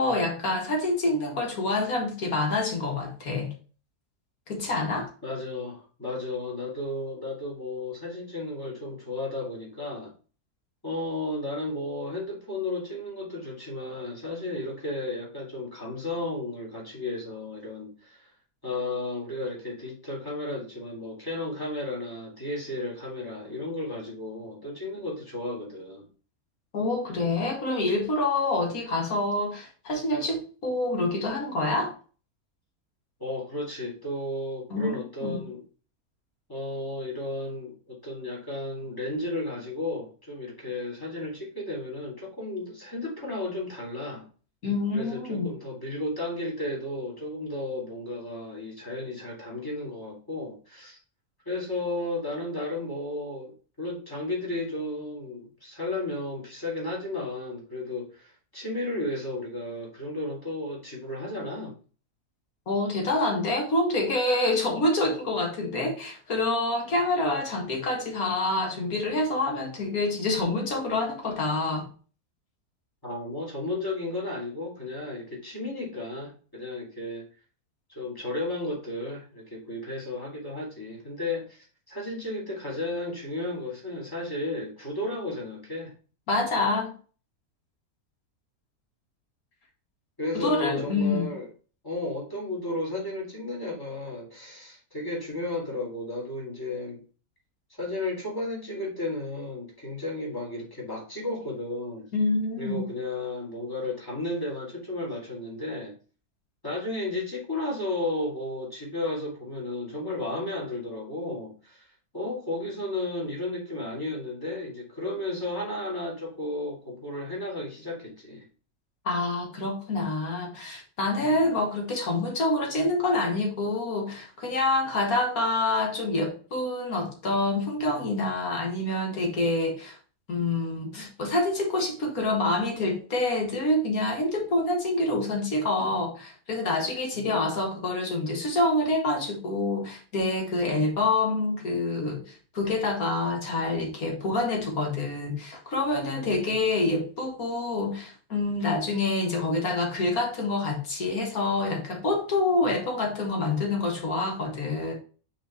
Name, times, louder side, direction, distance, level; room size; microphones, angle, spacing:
voice 1, 0.0-3.5 4.5-5.1 26.7-31.9 34.7-35.4 44.6-45.5 62.7-71.9 86.3-86.9 90.3-91.3 102.1-102.9 119.1-130.0 130.3-154.9, left 2 dB, 80° left, 2.0 m, -27 dB
voice 2, 5.2-10.1 10.8-18.3 18.6-26.1 28.6-28.8 33.2-35.6 36.5-44.3 44.9-51.0 51.5-61.7 73.0-77.2 77.9-85.9 90.2-91.5 91.8-97.0 97.8-102.1 102.6-105.9 106.6-111.8 112.1-118.5 121.3-121.5 137.1-137.5 146.1-146.6, left 2 dB, 15° left, 2.4 m, -33 dB
6.0 x 3.9 x 4.2 m
omnidirectional pair, 1.5 m